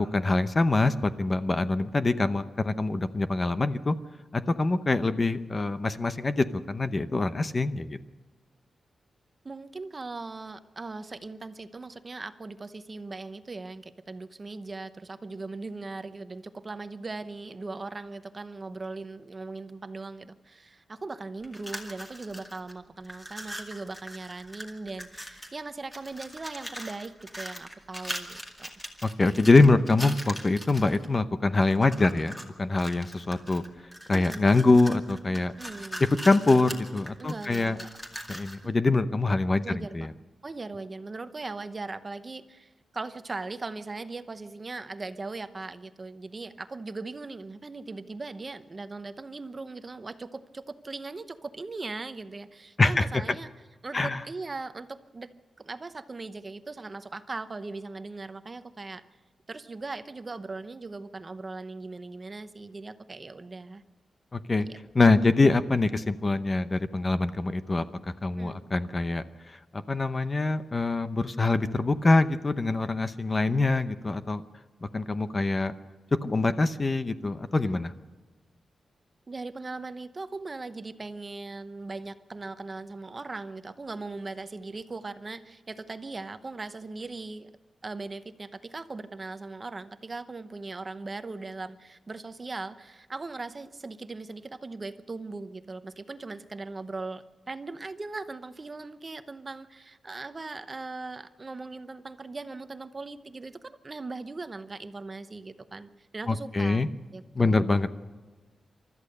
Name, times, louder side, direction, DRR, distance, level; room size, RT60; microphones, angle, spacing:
voice 1, 0.0-3.9 4.3-8.0 29.0-33.6 34.1-35.5 36.2-37.8 38.3-40.1 52.8-53.2 53.9-54.2 64.3-64.7 64.9-67.8 68.2-69.2 69.5-74.4 74.8-75.7 76.2-77.9 106.3-106.9 107.4-107.9, left 3 dB, 25° left, 11 dB, 0.8 m, -24 dB
voice 2, 9.4-28.7 34.1-34.4 35.6-36.0 37.2-37.9 38.6-38.7 39.6-40.0 40.4-53.5 53.8-55.3 55.6-59.0 59.5-63.8 64.6-64.8 65.1-65.3 68.4-68.6 77.7-77.8 79.3-87.5 87.8-107.6, right 3 dB, 25° right, 10 dB, 0.8 m, -39 dB
sound 1, 21.4-22.7 23.0-25.6 25.9-31.1 31.6-32.5 32.8-38.6, equal, 5° left, 2.2 m, -41 dB
29.0 x 13.5 x 6.6 m, 1.3 s
wide cardioid pair, 170°, 0 cm